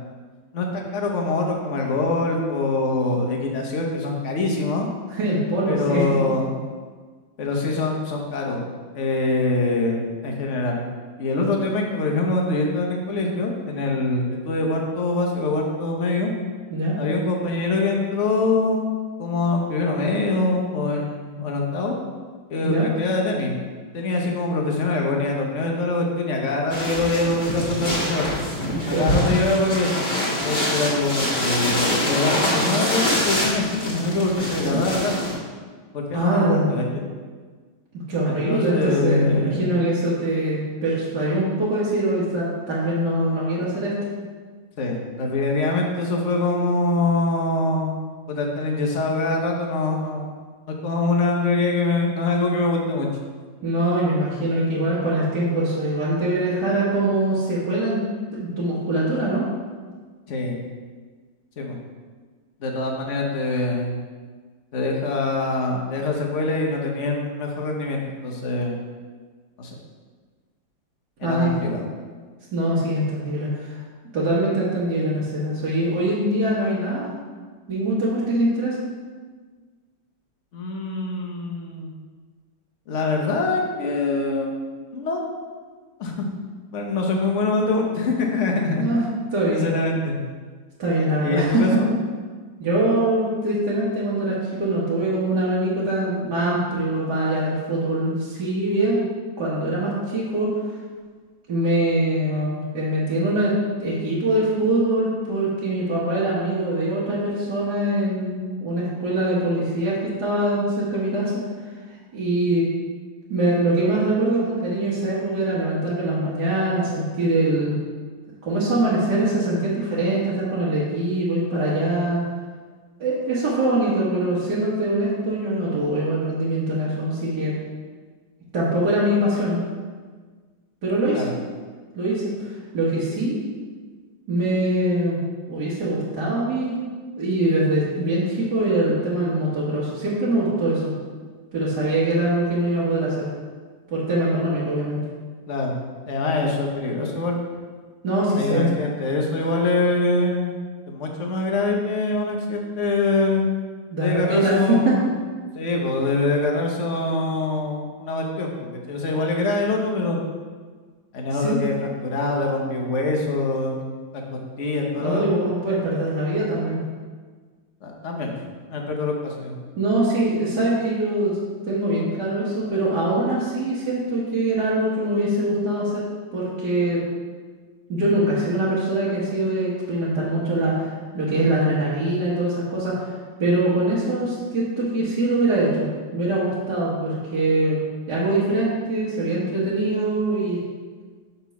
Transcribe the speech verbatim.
No es tan caro como otros como el golf o de equitación, que son carísimos, El polo, sí. pero, pero sí son, son caros eh, en general. Y el otro tema es que, por ejemplo, cuando yo estaba en el colegio, en el que estuve cuarto básico, cuarto medio, ¿Ya? había un compañero que entró como primero medio o en, o en octavo, que ¿Ya? practicaba tenis. Tenía así como profesional, porque tenía torneos y todo lo que tenía, cada rato yo lo veía con un profesor. A cada rato yo era porque era como que le daba como, "Ah, no, no, porque se la barra, porque no me gusta, Ah, ¿cachai?". qué horrible. Entonces, me Entonces, imagino que eso te persuadió un poco decir, "Oye, esta- tal vez no, no quiero hacer esto". sí, definitivamente eso fue como, puta, estar enyesado cada rato, no, no, no es como una prioridad que me, no es algo que me guste mucho. No, y me imagino que igual con el tiempo eso igual debe dejar como secuela en, en tu musculatura, ¿no? Sí, sí, po. De todas maneras te, te deja, te deja secuela y no tenía el mejor rendimiento, entonces, no sé, era Ah, complicado. no, sí, entendible. Totalmente entendible en ese caso. ¿Y hoy en día no hay nada? ¿Ningún deporte que te interese? Mm, la verdad es que no, bueno, no soy muy bueno en el deporte, No, está bien. sinceramente. Está bien, la ¿Y verdad. en tu caso? Yo, tristemente, cuando era chico no tuve como un abanico tan amplio más allá del fútbol. Si bien, cuando era más chico, me eh, metí en un e- equipo de fútbol porque mi papá era amigo de otra persona en una escuela de policías que estaba cerca de mi casa. Y me- lo que más recuerdo con cariño de esa época era levantarme en las mañanas, sentir el... Como esos amaneceres se sentían diferentes, estar con el equipo, ir para allá. E- Eso fue bonito, pero siéndote honesto, yo no tuve buen rendimiento en eso, así que tampoco era mi pasión, pero lo hice, Claro. lo hice. Lo que sí me hubiese gustado a mí, y desde bien chico, era el tema del motocross. Siempre me gustó eso, pero sabía que era algo que no iba a poder hacer, por tema económico, obviamente. Claro, además eso es peligroso igual. No, sí Hay un sé. accidente de eso igual es, es mucho más grave que un accidente De de ruedita. carrazo, sí, pues de, de carrazo una cuestión, porque o sea, igual es grave el otro, pero en el otro Sí, que es fracturado, te rompí huesos, las costillas, todo lo demás. obvio, puedes perder la vida también. Ta- También, en el peor de los casos, digo. No, sí, sabes que yo tengo bien claro eso, pero aún así siento que era algo que me hubiese gustado hacer porque yo nunca he sido una persona que ha sido de experimentar mucho la, lo que es la adrenalina y todas esas cosas, pero con eso siento que sí lo hubiera hecho, me hubiera gustado porque es algo diferente, se veía entretenido y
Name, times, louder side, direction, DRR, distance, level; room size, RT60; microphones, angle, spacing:
voice 1, 0.5-4.9 5.7-6.5 7.4-8.7 8.9-10.8 11.2-16.3 17.0-18.9 19.2-21.9 22.5-23.5 23.9-28.3 28.9-30.1 30.4-35.3 35.9-36.4 36.7-37.0 38.3-39.8 44.8-48.0 48.3-50.3 50.7-53.1 60.3-60.6 61.6-61.8 62.6-63.9 64.7-68.8 69.6-69.7 71.2-71.8 80.5-81.9 82.9-84.5 84.9-85.2 86.0-86.3 86.7-88.9 89.5-90.2 91.2-91.9 131.1-131.3 145.5-145.8 146.1-147.4 148.3-153.5 154.0-155.1 155.5-158.5 158.9-160.2 161.1-163.8 164.1-164.2 164.6-165.2 167.8-168.4 168.7-169.6, left 2 dB, 50° left, 1 dB, 1.0 m, -24 dB
voice 2, 5.1-6.0 16.7-17.0 22.6-22.9 28.8-29.2 36.1-36.7 38.1-43.9 53.6-58.0 58.3-59.4 71.2-71.5 72.5-73.8 74.1-77.1 77.7-78.8 88.7-89.0 89.3-89.7 90.8-91.8 92.6-99.0 99.4-100.5 101.5-103.5 103.8-111.3 112.1-112.7 113.3-117.8 118.4-122.2 123.0-127.5 128.5-129.6 130.8-131.3 131.9-133.4 134.3-135.2 135.5-136.8 137.1-140.9 141.5-143.3 143.9-145.0 148.0-148.7 153.9-155.0 161.3-161.6 165.0-166.8 169.8-171.3 171.7-176.1 176.3-177.0 177.9-183.1 183.4-185.9 186.1-187.8 188.1-190.6, right 1 dB, 60° right, -9 dB, 1.8 m, -23 dB
sound 1, 26.7-35.4, left 1 dB, 25° left, 1.7 m, -25 dB
6.1 x 4.1 x 5.7 m, 1.5 s
omnidirectional pair, 2.1 m